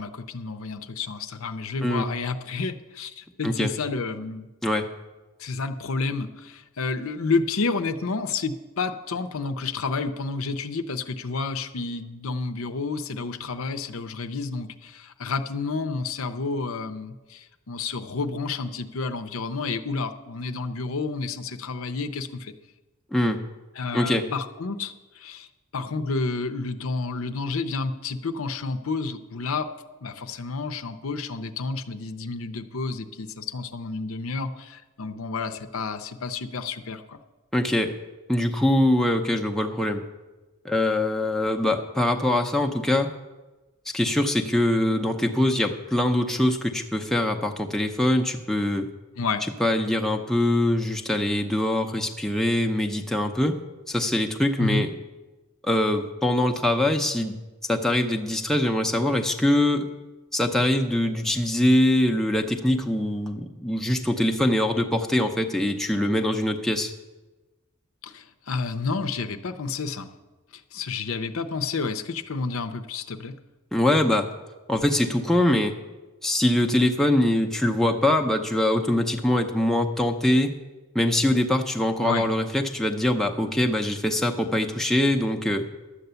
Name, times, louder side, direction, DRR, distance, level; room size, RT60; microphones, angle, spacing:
voice 1, 0.0-4.5 5.4-22.5 23.8-29.7 30.0-37.2 49.2-49.4 54.6-54.9 68.0-70.1 70.5-73.4 82.0-82.3, left 4 dB, 75° left, 8 dB, 0.7 m, -30 dB
voice 2, 1.8-2.1 3.4-3.7 4.6-4.9 23.1-23.4 23.9-24.3 37.5-37.9 38.3-40.0 40.6-43.1 43.9-48.9 49.6-53.6 53.9-54.9 55.6-57.4 57.7-59.9 60.3-66.9 73.7-74.3 74.7-75.8 76.2-80.5 80.9-85.6, left 1 dB, ahead, 2 dB, 0.7 m, -23 dB
11.5 x 8.0 x 6.9 m, 1.1 s
head